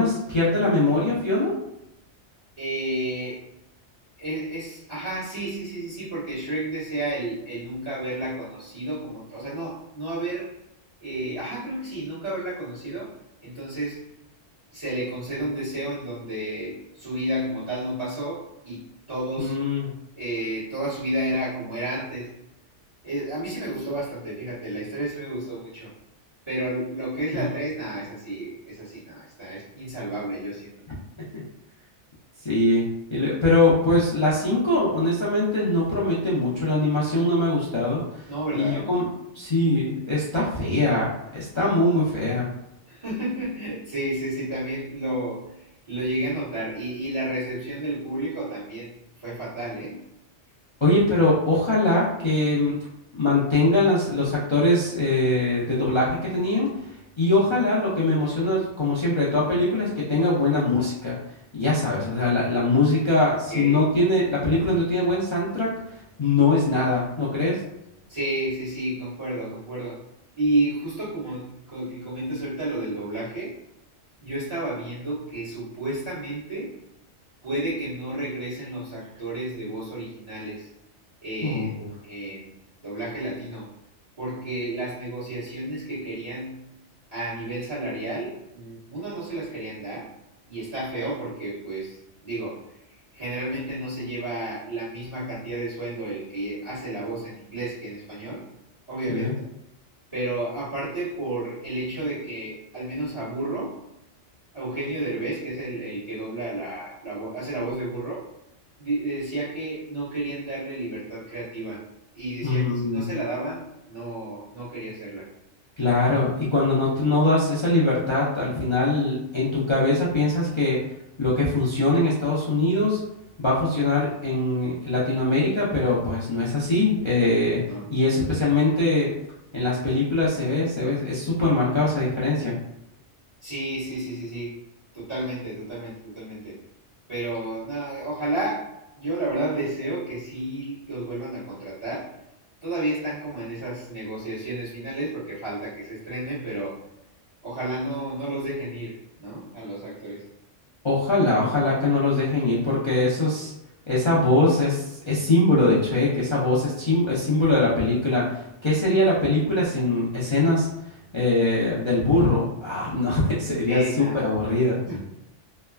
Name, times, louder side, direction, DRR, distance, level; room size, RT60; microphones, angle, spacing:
voice 1, 0.0-1.5 19.4-19.9 27.3-27.5 31.3-31.4 32.4-32.8 33.1-38.3 38.5-39.0 39.3-42.5 50.8-52.8 53.1-56.7 57.2-61.2 61.5-65.7 66.2-67.6 81.4-81.9 99.1-99.3 112.4-113.1 115.8-120.8 121.2-123.0 123.4-127.6 127.9-129.1 129.5-132.6 150.8-153.5 153.9-160.7 161.1-164.8, left 2 dB, 40° left, -7 dB, 0.4 m, -22 dB
voice 2, 2.6-3.4 4.2-10.5 11.0-13.1 13.4-14.1 14.7-19.5 20.1-22.3 23.0-25.9 26.5-30.7 38.3-38.9 42.9-45.4 45.9-50.0 63.5-63.8 68.1-70.0 70.4-73.5 74.2-76.7 77.4-80.7 81.2-81.7 82.0-82.5 82.8-83.7 84.2-86.6 87.1-90.1 90.5-92.6 92.9-98.4 98.9-99.4 100.1-103.8 104.5-108.2 108.8-111.9 112.1-115.3 127.7-128.2 133.4-134.6 134.9-136.6 137.1-138.7 139.0-142.1 142.6-146.8 147.4-150.2 163.7-164.3 164.9-165.0, right 1 dB, 35° right, -11 dB, 1.4 m, -31 dB
2.9 x 2.2 x 2.3 m, 0.85 s
omnidirectional pair, 1.2 m